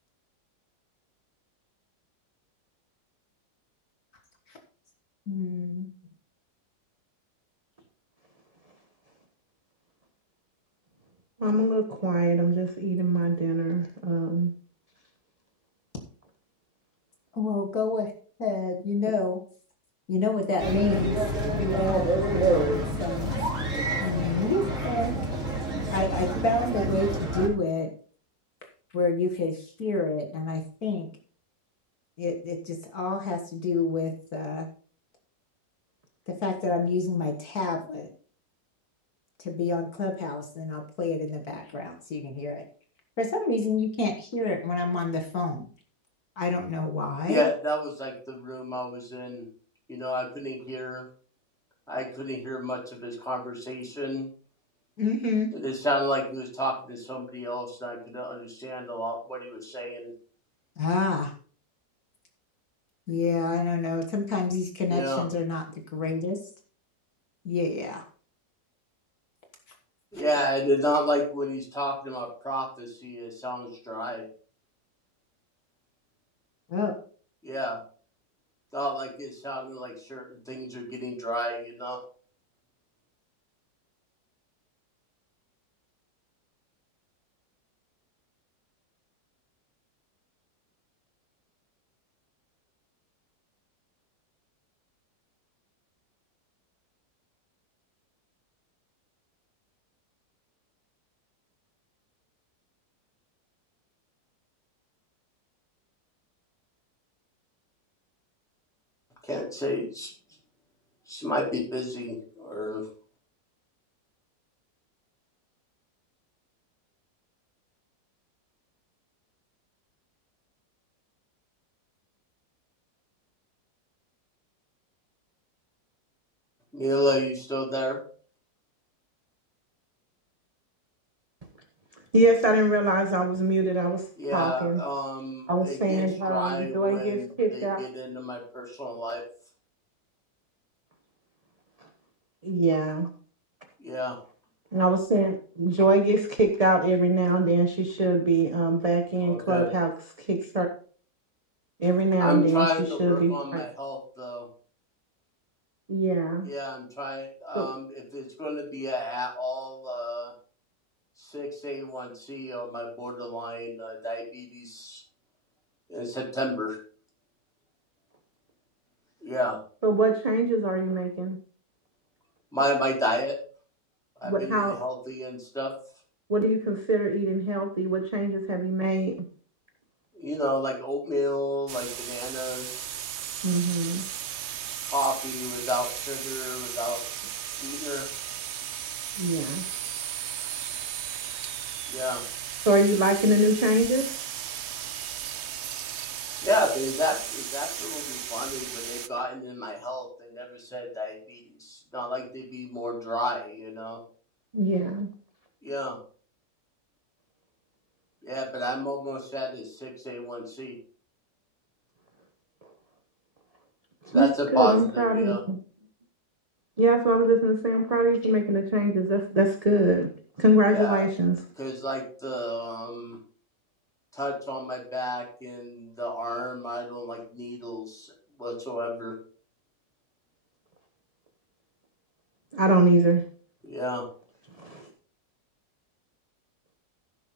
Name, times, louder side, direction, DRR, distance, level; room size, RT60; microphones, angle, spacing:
voice 1, 5.3-5.9 17.3-18.1 18.4-19.4 20.1-21.2 21.5-22.0 22.3-23.3 24.0-25.4 25.9-27.9 28.9-31.1 32.2-34.7 36.3-38.1 39.4-42.6 43.2-45.7 46.4-47.4 55.0-55.5 60.8-61.3 63.1-65.6 65.9-66.4 67.4-68.1 76.7-77.0, left 3 dB, 60° left, 3 dB, 2.1 m, -28 dB
voice 2, 11.4-14.5 132.1-134.0 134.3-134.8 135.5-137.8 142.4-143.1 144.7-149.9 150.2-150.7 151.8-152.7 153.0-153.6 155.9-156.5 157.5-157.6 169.8-171.4 174.2-174.8 176.3-179.1 183.4-184.0 189.2-189.6 192.6-194.1 204.5-205.1 214.1-215.6 216.8-220.1 220.4-221.4 232.5-233.2 234.6-234.9, right 2 dB, 25° right, 4 dB, 1.0 m, -23 dB
sound 1, 20.6-27.5, right 2 dB, 45° right, 3.3 m, -28 dB
voice 3, 47.3-49.4 49.9-51.0 51.9-54.3 55.5-60.1 64.9-65.2 70.1-74.2 77.4-77.8 78.7-82.0 109.2-110.1 111.1-112.8 126.7-128.0 134.2-139.2 143.8-144.2 149.2-149.7 152.2-154.5 156.4-160.3 161.2-165.0 165.9-166.8 169.2-169.6 172.5-173.3 174.2-175.7 180.1-183.1 184.8-187.0 187.4-188.0 191.9-192.2 196.4-204.0 205.6-206.0 208.2-210.8 214.1-215.4 220.7-221.1 221.6-223.2 224.1-228.1 228.4-229.1 233.6-234.0, equal, ahead, -3 dB, 4.3 m, -31 dB
sound 2, 181.7-199.1, right 10 dB, 85° right, 0.6 m, -35 dB
15.0 x 6.3 x 4.1 m, 0.42 s
omnidirectional pair, 1.9 m